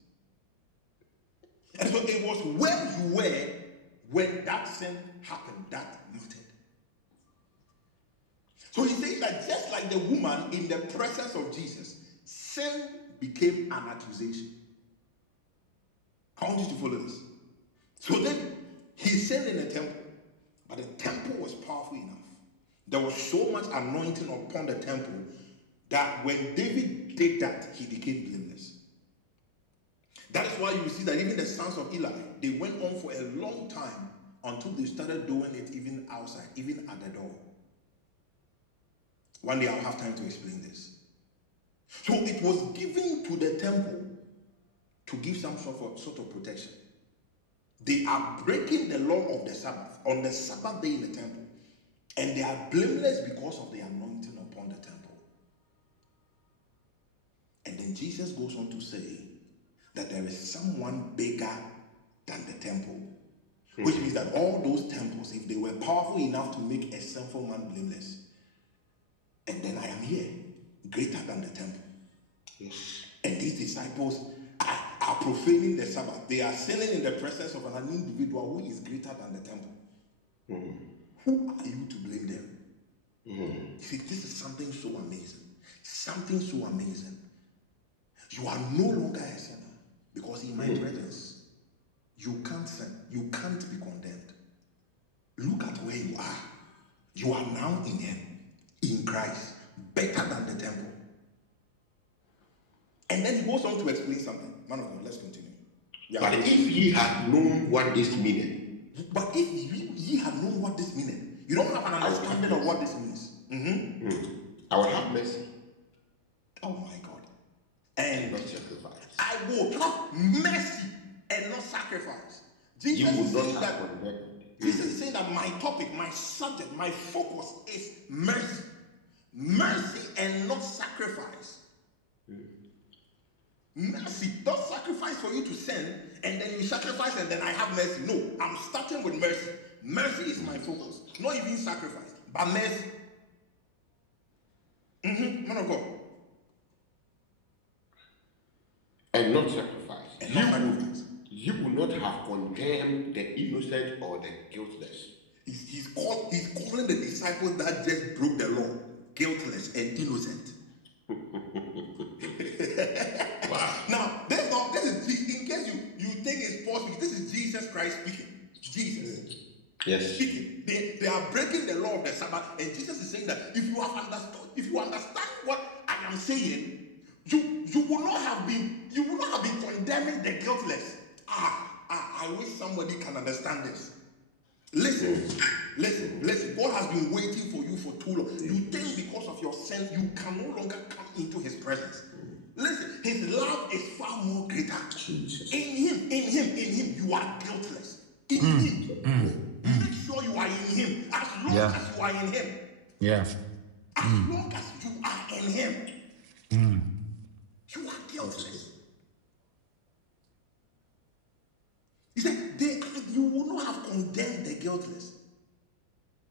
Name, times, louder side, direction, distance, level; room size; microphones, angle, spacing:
voice 1, 1.7-3.5 4.0-6.4 8.6-11.9 12.3-14.4 16.4-17.2 18.0-18.5 19.0-20.0 20.7-22.2 22.9-25.4 25.9-28.7 30.1-34.1 34.4-37.4 39.4-40.9 41.9-44.0 45.1-46.7 47.8-51.5 52.2-55.2 57.6-59.3 59.9-61.6 62.3-63.0 63.8-68.2 69.5-70.3 70.8-71.8 73.2-74.2 74.6-79.7 81.2-82.4 83.8-85.4 85.6-87.1 88.2-89.7 90.1-91.3 92.2-94.2 95.4-96.5 97.2-98.2 98.8-100.9 103.1-105.5 106.1-106.6 108.9-111.2 111.5-113.8 116.6-117.2 118.0-118.5 119.2-120.9 121.3-122.4 122.8-123.7 124.6-128.7 129.3-131.6 133.8-139.5 139.8-142.9 145.0-145.9 150.2-150.6 155.5-158.7 159.2-160.4 162.2-168.3 168.7-169.2 170.2-175.6 175.9-176.7 177.3-180.9 181.3-183.9 184.7-185.2 185.8-192.0 192.6-194.9 195.5-198.0 198.3-198.8 199.6-202.5 204.0-205.8 207.7-208.7 212.2-215.1, left 3 dB, 55° left, 0.8 m, -31 dB
voice 2, 72.6-73.1 80.5-80.8 83.3-83.7 90.6-90.8 106.2-108.5 112.0-112.7 114.0-114.2 114.7-115.4 118.1-118.8 122.9-124.1 124.6-124.8 132.3-132.5 136.6-136.9 140.4-140.5 149.1-150.8 151.3-155.1 161.1-162.4 163.5-163.8 169.0-169.2 169.8-170.2 185.0-185.5 186.0-186.2 188.4-188.5 188.8-189.0 192.2-192.4 195.0-195.6 198.4-198.5 199.2-199.3 208.2-208.3, left 3 dB, 70° left, 1.9 m, -29 dB
voice 3, 203.0-203.4 204.0-204.3 206.5-206.8, right 10 dB, 75° right, 1.3 m, -24 dB
9.0 x 8.0 x 4.2 m
omnidirectional pair, 2.2 m